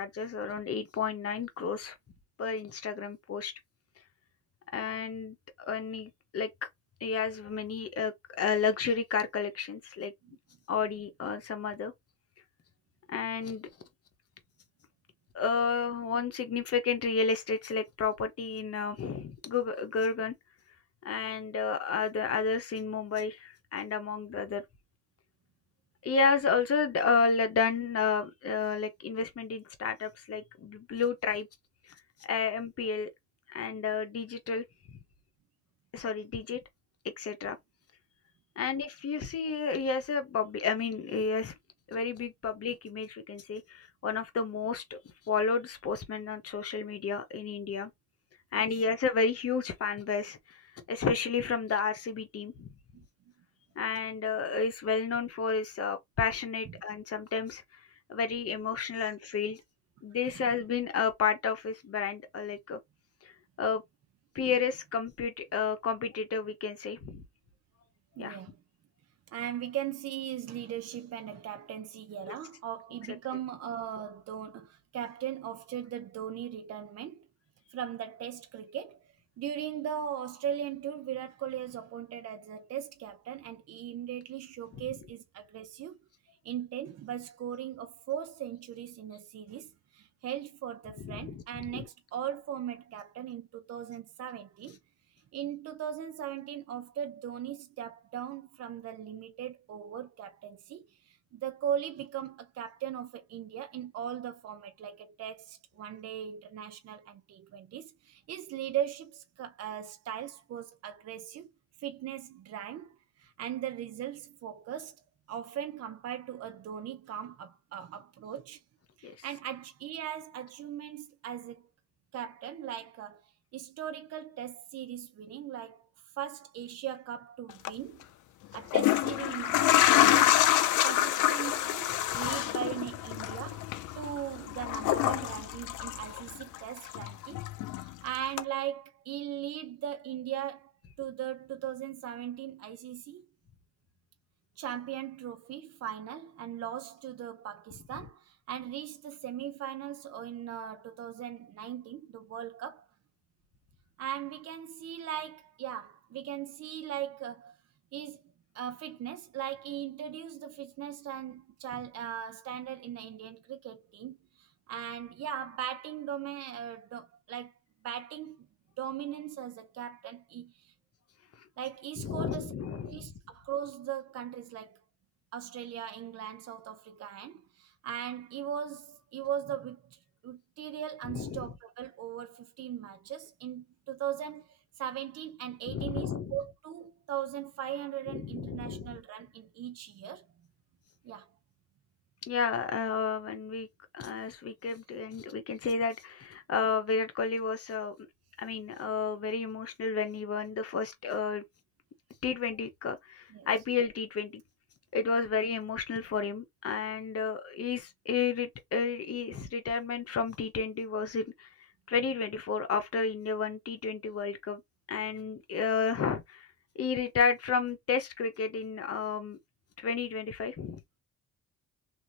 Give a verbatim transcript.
charges around eight point nine crores per Instagram post. And when he, like he has many uh, uh, luxury car collections like Audi or some other. And uh, one significant real estate like property in uh, Gur- Gurgaon, and uh, other others in Mumbai, and among the other. He has also uh, l- done uh, uh, like investment in startups like B- Blue Tribe, uh, M P L, and uh, Digital, sorry, Digit, et cetera. And if you see, uh, he has a public, I mean, he has very big public image. We can say one of the most followed sportsmen on social media in India, and he has a very huge fan base, especially from the R C B team. And uh, is well known for his uh, passionate and sometimes very emotional and field. This has been a part of his brand, uh, like a, a peerless compute, uh, competitor, we can say. Yeah, Yeah. And we can see his leadership and a captaincy era. yes, Or he exactly. become a Don- captain after the Dhoni retirement from the Test cricket. During the Australian tour, Virat Kohli is appointed as a Test captain, and he immediately showcased his aggressive intent by scoring a four centuries in a series held for the friend and next all format captain in two thousand seventeen. In two thousand seventeen, after Dhoni stepped down from the limited over captaincy, the Kohli became a captain of India in all the format like a Test, One Day, International, and T twenties. His leadership sc- uh, styles was aggressive, fitness driven, and the results focused, often compared to a Dhoni calm up, uh, approach. And Yes, ach- he has achievements as a captain like a historical test series winning, like first Asia Cup to win a test series in India, consistent lead by in India to the number one rankings in I C C test ranking. And like he lead the India to the two thousand seventeen I C C champion trophy final and lost to the Pakistan and reached the semi-finals in uh, two thousand nineteen the World Cup. And we can see like yeah we can see like uh, his uh, fitness, like he introduced the fitness stand, chal- uh, standard in the Indian cricket team. And yeah, batting domain uh, do, like batting dominance as a captain, he, like he scored the centuries across the countries like Australia, England, South Africa, and and he was he was the vict- victorial unstoppable over fifteen matches in two thousand seventeen and eighteen. He scored two thousand five hundred international run in each year. Yeah, yeah. Uh, when we, as we kept, and we can say that uh, Virat Kohli was, uh, I mean, uh, very emotional when he won the first uh, T twenty, uh, yes, I P L T twenty. It was very emotional for him, and uh, his he ret- uh, his retirement from T twenty was in twenty twenty-four after India won T twenty World Cup, and uh, he retired from Test cricket in um, twenty twenty-five.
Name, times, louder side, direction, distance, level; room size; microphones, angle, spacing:
voice 1, 0.0-1.9 2.4-3.5 4.7-5.4 5.7-6.7 7.0-10.1 10.7-11.9 13.1-13.7 15.3-20.3 21.0-24.6 26.0-31.5 32.2-33.1 33.5-34.6 35.9-36.6 37.2-37.6 38.6-41.5 41.9-45.0 45.3-47.9 48.5-50.6 50.9-52.7 53.8-57.6 58.1-59.6 60.0-62.8 63.6-63.8 64.3-67.2 68.2-68.4 73.1-73.2 91.0-91.3 91.6-91.8 119.0-119.2 132.1-132.3 172.0-173.1 181.1-181.5 185.7-186.3 188.1-189.0 192.3-193.7 193.9-197.9 198.4-201.4 202.2-204.4 204.9-211.5 211.9-214.6 214.9-216.5 216.8-219.4 219.8-220.8, left 5 dB, 50° left, 1.0 m, -31 dB
voice 2, 68.2-68.6 69.3-77.3 77.7-79.0 79.4-86.0 86.4-94.8 95.3-111.5 111.8-115.0 115.3-118.6 119.0-121.7 122.1-123.2 123.5-125.9 126.2-128.1 128.5-130.4 130.8-133.7 134.0-137.4 137.7-140.7 141.0-143.3 144.6-152.9 154.0-157.5 157.9-158.2 158.5-167.5 167.8-168.5 168.8-170.7 171.6-172.5 172.9-174.8 175.3-180.0 180.2-190.3 191.0-191.3 203.3-203.5, right 10 dB, 55° right, 0.6 m, -39 dB
sound 1, 127.5-127.7 128.5-136.6 136.9-137.9 138.4-138.5, left 13 dB, 80° left, 0.5 m, -26 dB
3.0 x 2.6 x 2.6 m
cardioid pair, 90°, 30 cm